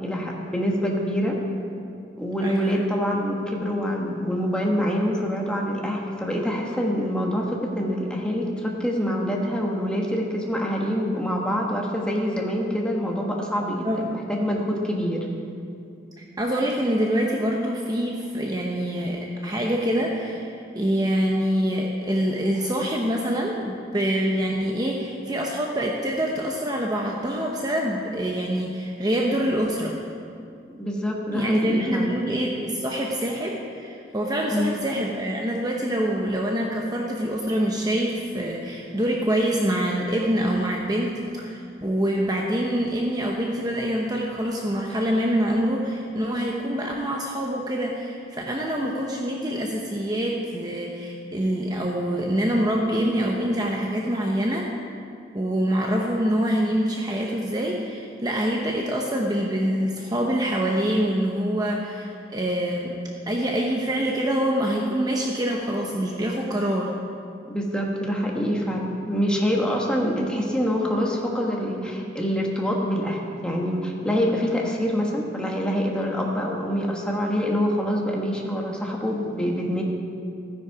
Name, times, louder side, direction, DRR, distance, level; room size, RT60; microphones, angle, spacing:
voice 1, 0.0-1.4 2.2-15.2 30.8-32.1 34.5-34.7 67.5-79.8, equal, 5° left, -1 dB, 1.5 m, -25 dB
voice 2, 2.4-2.8 13.8-14.0 16.2-29.9 31.3-54.7 55.3-63.0 63.3-66.9, equal, 20° right, -1 dB, 0.9 m, -25 dB
15.0 x 10.0 x 4.8 m, 2.5 s
head